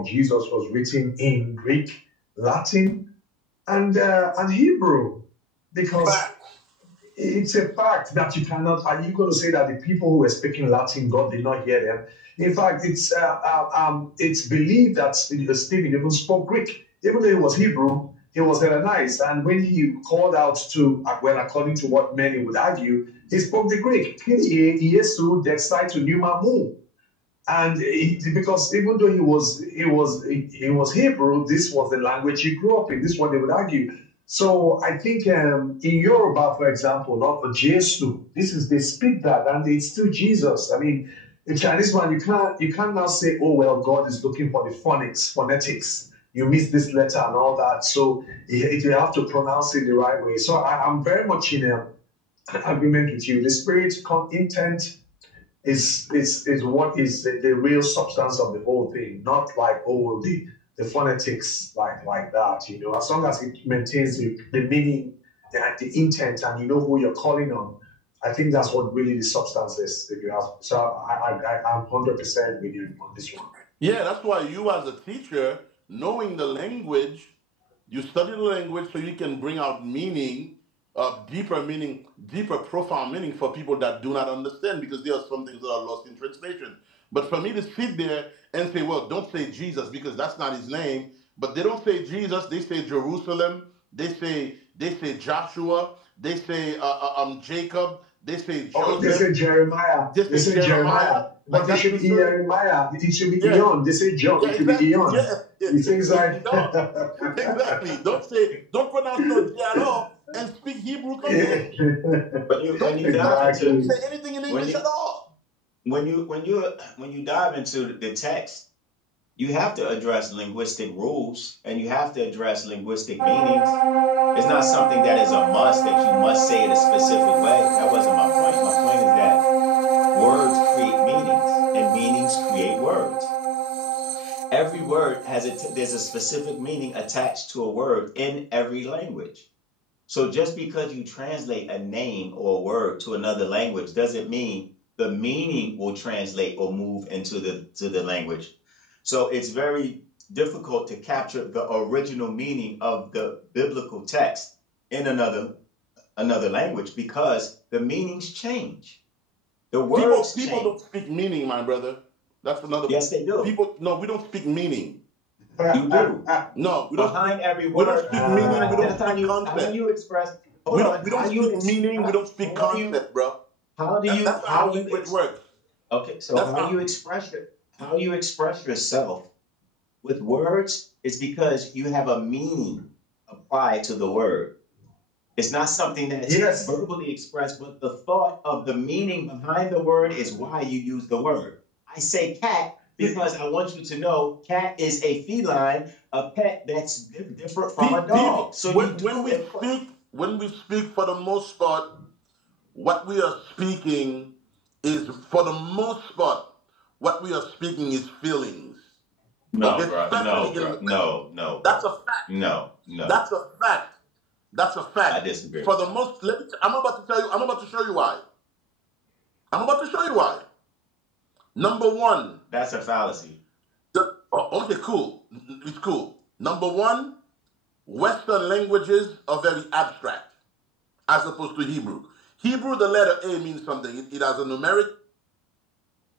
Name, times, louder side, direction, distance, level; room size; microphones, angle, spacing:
voice 1, 0.0-1.9 2.4-3.0 3.7-5.1 5.7-6.2 7.2-16.6 17.0-18.0 18.3-23.0 23.3-26.7 27.5-34.0 34.3-46.0 46.3-51.8 52.5-54.9 55.6-60.4 60.8-65.1 65.5-67.7 68.2-72.9 73.2-73.4 98.7-101.2 101.5-105.2 105.7-107.7 109.2-109.4 109.7-109.8 110.3-110.4 111.2-112.4 113.0-113.9 165.6-166.4 168.1-168.9 186.3-186.6 193.0-193.1, left 3 dB, 60° left, 2.7 m, -21 dB
voice 2, 73.5-75.6 75.9-77.2 77.9-80.5 80.9-86.7 87.1-88.3 88.5-91.1 91.4-93.6 93.9-95.9 96.2-98.0 98.2-99.2 100.2-101.2 101.5-101.8 102.1-102.3 103.4-103.6 104.4-106.7 107.4-110.0 110.3-111.5 112.8-113.3 113.7-115.2 160.0-162.0 162.4-162.9 163.4-165.0 166.6-167.1 167.7-168.9 169.2-169.7 170.7-173.3 174.1-175.4 176.4-176.7 177.8-177.9 197.8-199.4 199.6-199.8 200.1-201.9 202.8-204.3 204.8-206.4 207.0-208.7 209.6-211.0 211.6-212.2 213.0-213.9 214.5-215.2 215.6-218.2 219.5-220.4 221.6-222.4 223.9-226.1 226.4-227.1 227.9-230.2 231.1-232.0 232.4-234.9, right 5 dB, 20° right, 0.8 m, -25 dB
voice 3, 112.5-113.7 114.5-114.8 115.8-118.6 119.4-123.8 124.3-129.4 130.1-133.3 134.2-139.3 140.1-144.6 145.0-148.5 149.0-150.0 150.3-154.4 154.9-155.5 156.2-158.9 159.7-160.7 162.9-163.5 165.7-166.2 167.0-168.0 168.4-170.3 170.7-172.1 172.4-172.9 173.8-175.0 175.9-177.4 177.8-179.2 180.0-180.8 181.0-182.8 183.5-184.5 185.4-191.5 191.9-192.7 193.0-195.8 196.1-199.6 209.5-211.8 212.3-213.1 215.1-215.7 222.5-223.4, left 3 dB, 35° left, 2.8 m, -25 dB
sound 1, 123.2-136.9 137.3-137.4, right 11 dB, 60° right, 0.6 m, -20 dB
6.2 x 4.8 x 3.3 m
supercardioid pair, 135°, 0 cm